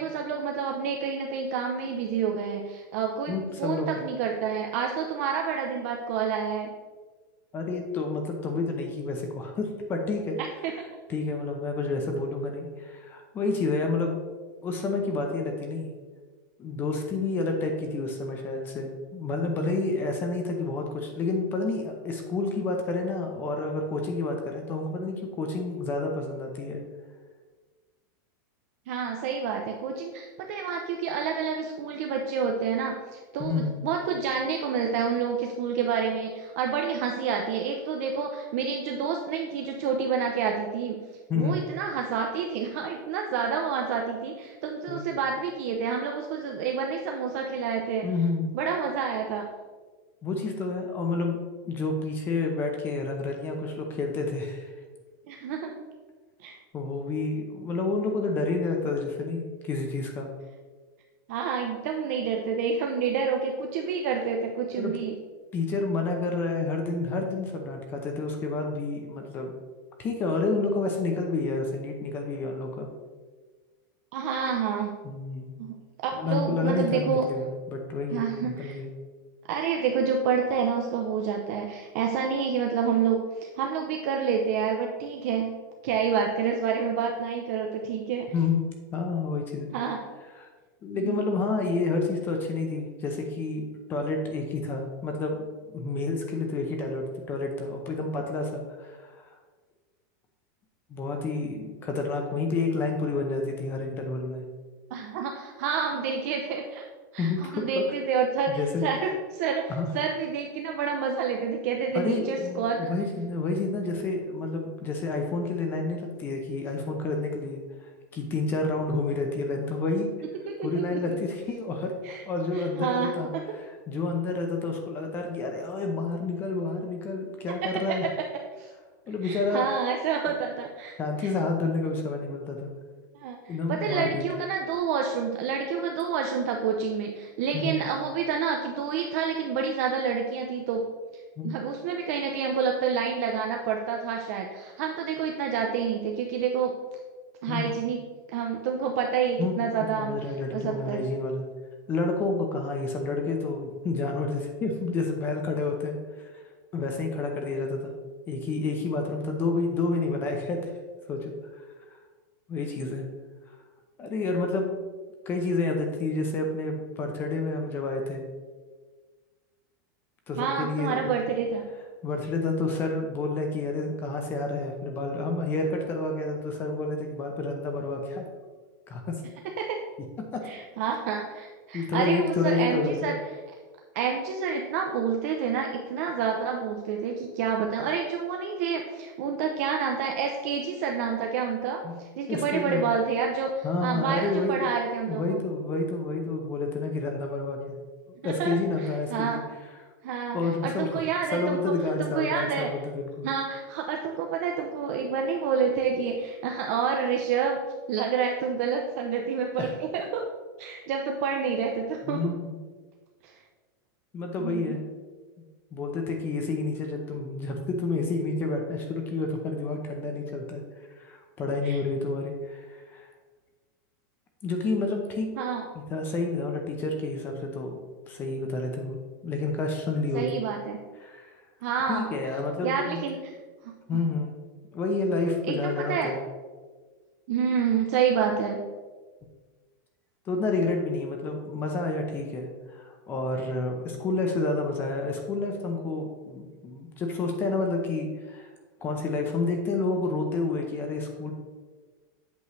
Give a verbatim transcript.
तो सब लोग मतलब अपने कहीं न कहीं काम में ही बिज़ी हो गए हैं। अ, कोई हुँ, सब फ़ोन लोग तक नहीं करता है। आज तो तुम्हारा बड़ा दिन बाद कॉल आया है। अरे! तो मतलब तुमने तो नहीं की वैसे कॉल पर ठीक है, ठीक है मतलब मैं कुछ वैसे बोलूँगा नहीं। वही चीज़ है यार मतलब उस समय की बात ही अलग थी नहीं? दोस्ती भी अलग टाइप की थी उस समय शायद से। मतलब भले ही ऐसा नहीं था कि बहुत कुछ लेकिन पता नहीं अ, स्कूल की बात करें ना और अगर कोचिंग की बात करें तो हमको पता नहीं क्यों कोचिंग ज़्यादा पसंद आती है। हाँ, सही बात है। कोचिंग पता है वहाँ क्योंकि अलग-अलग स्कूल के बच्चे होते हैं ना, तो हुँ। बहुत कुछ जानने को मिलता है उन लोगों के स्कूल के बारे में और बड़ी हँसी आती है। एक तो देखो मेरी एक जो दोस्त नहीं थी जो चोटी बना के आती थी, हुँ, वो इतना हुँ। हँसाती थी ना, इतना ज़्यादा वो हँसाती थी, तुमसे उससे बात भी किए थे। हम लोग उसको ज एक बार नहीं समोसा खिलाए थे, हुँ, हुँ। बड़ा मज़ा आया था। वो चीज़ तो है और मतलब जो पीछे बैठ के रंगरलियाँ कुछ लोग खेलते थे। वो भी मतलब उन लोग को तो डर ही नहीं लगता था जैसे नहीं किसी चीज़ का। हाँ, हाँ, एकदम नहीं डरते थे, एकदम निडर होके कुछ भी करते थे, कुछ मतलब भी। टीचर मना कर रहा है हर दिन हर दिन सब डाँट खाते थे उसके बाद भी मतलब ठीक है अरे उन लोग का वैसे निकल भी गया वैसे नीट निकल भी गया उन लोग का। हाँ, हाँ। हुँ। अब मतलब हमको तो लगा नहीं मतलब था वो देखो निकलेगा बट वही है हाँ, निकल गया। अरे देखो जो पढ़ता है ना उसका हो जाता है। ऐसा नहीं है कि मतलब हम लोग हम लोग भी कर लेते हैं यार बट ठीक है, क्या ही बात करें इस बारे में बात ना ही करो तो ठीक है। हुँ, हाँ, हाँ, वही चीज़ है। हाँ। लेकिन मतलब हाँ, ये हर चीज़ तो अच्छी नहीं थी जैसे कि टॉयलेट एक ही था मतलब मेल्स के लिए तो एक ही टॉयलेट टॉयलेट था वो एकदम पतला-सा। बहुत ही खतरनाक वहीं पे एक लाइन पूरी बन जाती थी हर इंटरवल में। हाँ, हम देखे थे। हम तो देखते थे और सर जैसे सर सर सर हाँ। भी देख के ना बड़ा मज़ा लेते थे। कहते थे अरे टीचर्स कॉल वही चीज़ ना वही चीज़ ना जैसे मतलब जैसे आईफ़ोन के लिए लाइन नहीं लगती है कि आईफ़ोन खरीदने के लिए कि तीन चार राउंड घूमी रहती है लाइन तो वही पूरी लाइन लगती थी और और जो अंदर रहता था हाँ। जो अंदर रहता था उसको लगातार कि अरे ओए बाहर निकल बाहर निकल क्या कर रहा है? मतलब बेचारा हाँ, ऐसा होता था। छाती से हाथ धोने का भी समय नहीं मिलता था। हाँ, पता एकदम है मार लड़कियों देते। का ना दो वॉशरूम था लड़कियों का दो वॉशरूम था कोचिंग में। हुँ, लेकिन अ, वो हुँ। भी था ना कि दो ही था लेकिन बड़ी ज़्यादा लड़कियाँ थी तो हुँ। अब उसमें भी कहीं न कहीं हमको लगता है लाइन लगाना पड़ता था शायद। हम तो देखो इतना जाते ही नहीं थे क्योंकि देखो हुँ। हाइजीनिक हम तुमको पता ही है हुँ, कितना हुँ, ज़्यादा हम समझ रहे हैं वो लड़कियों सब में कर हाइजीन वाला। लड़कों को कहाँ ये सब लड़के तो जानवर जैसे जैसे बैल खड़े होते हैं वैसे ही खड़ा कर दिया जाता था। एक ही एक ही बाथरूम था दो भी दो भी नहीं बनाए गए थे सोचो। वही चीज़ है। अरे यार मतलब कई चीज़ें याद आती थी जैसे अपने बर्थडे में हम जब आए थे तो सबके हाँ, लिए तुम्हारा बर्थडे था। बर्थडे था तो सर बोल रहे हैं कि अरे कहाँ से आ रहे हैं अपने बाल हम हेयर कट करवा के आए थे तो सर बोल रहे थे कि बाल पे रंदा भरवा के आए हो। कहाँ से? हाँ, हाँ। ये थोड़ा अरे वो लेट थोड़ा सर लेट हो एमजी गए थे। सर एमजी सर इतना बोलते थे ना, इतना ज़्यादा बोलते थे कि क्या बताऊँ। अरे जो वो नहीं थे, वो उनका क्या नाम था? एसकेजी सर नाम था क्या उनका? जिनके इसके बड़े-बड़े बाल थे यार जो हाँ, हाँ, हाँ, अरे बायो जो वही पढ़ा रहे थे हम लोग वही को। तो वही तो वही तो बोले थे ना कि रंदा भरवा के एसकेजी नाम था एसकेजी हाँ, हाँ और और सब तुमको याद है सब लोग तुमको बोलते थे गार्ड तुमको साहब गार्ड याद है साहब बोलते थे उनको। हाँ, और तुमको पता है तुमको एक बार नहीं बोले थे कि और ऋषभ लग रहा है तुम गलत संगति में पड़ गए हो जब तुम पढ़ नहीं रहे थे तो। हुँ। मतलब वही है। हुँ। बोलते थे कि एसी के नीचे जब तुम जब से तुम एसी के नीचे बैठना शुरू किए हो तुम्हारा दिमाग ठंडा नहीं चलता है, पढ़ाई नहीं हो रही है तुम्हारी। जो कि मतलब ठीक हाँ, ही था, सही था मतलब टीचर के हिसाब से तो सही बता रहे थे वो, लेकिन काश सुन ली सही होती। बात है। ठीक है हाँ, यार यार लेकिन मतलब हुँ, हुँ। वही है लाइफ़ को जहाँ एकदम पता जहाँ है तो हुँ, सही बात है। तो उतना रिग्रेट भी नहीं है मतलब मज़ा आया ठीक है। और स्कूल लाइफ़ से ज़्यादा मज़ा आया। स्कूल लाइफ़ तो हमको जब सोचते हैं ना मतलब कि कौन-सी लाइफ़ हम देखते हैं लोगों को रोते हुए कि अरे स्कूल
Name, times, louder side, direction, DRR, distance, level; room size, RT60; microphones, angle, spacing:
voice 1, 0.0-6.7 10.4-10.7 28.9-41.0 41.3-48.1 48.5-49.5 55.3-55.8 56.4-56.6 61.3-65.1 74.1-74.9 75.6-75.7 76.0-77.3 78.1-78.8 79.5-85.5 85.8-88.3 89.7-90.0 90.9-91.2 104.9-106.8 107.1-108.5 108.8-112.9 120.9-121.2 122.0-122.2 122.5-123.1 128.6-128.7 129.2-130.9 131.2-131.3 133.2-140.8 141.1-146.7 147.4-148.0 148.3-150.1 150.5-151.0 170.4-171.6 179.6-179.8 180.4-183.2 183.9-195.4 198.2-199.4 200.0-200.4 200.6-201.7 202.0-202.7 203.2-207.6 207.9-210.2 210.6-212.2 213.2-213.4 214.4-214.8 221.6-221.8 225.4-225.6 230.1-230.8 231.6-232.1 232.6-233.3 233.6-234.0 235.5-236.1 237.3-238.6, right 6 dB, 45° right, 2 dB, 0.6 m, -28 dB
voice 2, 3.3-3.9 7.5-10.4 11.1-14.2 14.6-15.9 16.6-26.8 33.4-33.9 41.3-41.6 44.9-45.1 48.0-48.6 50.2-51.4 51.7-54.7 56.7-60.3 64.8-65.0 65.5-69.5 70.0-72.9 75.0-75.5 76.2-78.9 88.3-89.7 90.4-90.5 90.8-93.6 93.9-99.3 100.9-104.4 107.2-107.8 108.5-108.8 109.7-109.9 111.9-117.6 118.1-120.1 120.6-121.9 122.3-128.1 129.1-129.7 131.0-132.7 133.5-134.2 137.5-137.9 141.4-141.6 147.5-147.7 149.4-151.4 151.9-156.4 156.7-157.9 158.3-160.7 161.1-161.3 162.5-163.0 164.0-164.7 165.3-168.2 170.3-171.2 172.0-178.2 178.9-179.2 180.2-180.5 181.7-183.1 191.8-192.0 192.3-192.8 193.6-194.6 195.1-197.8 198.2-199.4 200.3-200.9 201.3-203.2 209.6-209.7 212.0-212.6 214.1-214.8 215.7-220.6 221.0-223.1 224.4-225.3 225.7-227.8 228.1-230.3 231.0-231.3 231.9-233.0 233.9-234.3 234.7-236.2 240.3-248.5 248.8-251.3, left 3 dB, 20° left, 3 dB, 0.7 m, -29 dB
8.3 x 6.4 x 3.2 m, 1.4 s
supercardioid pair, 170°, 11 cm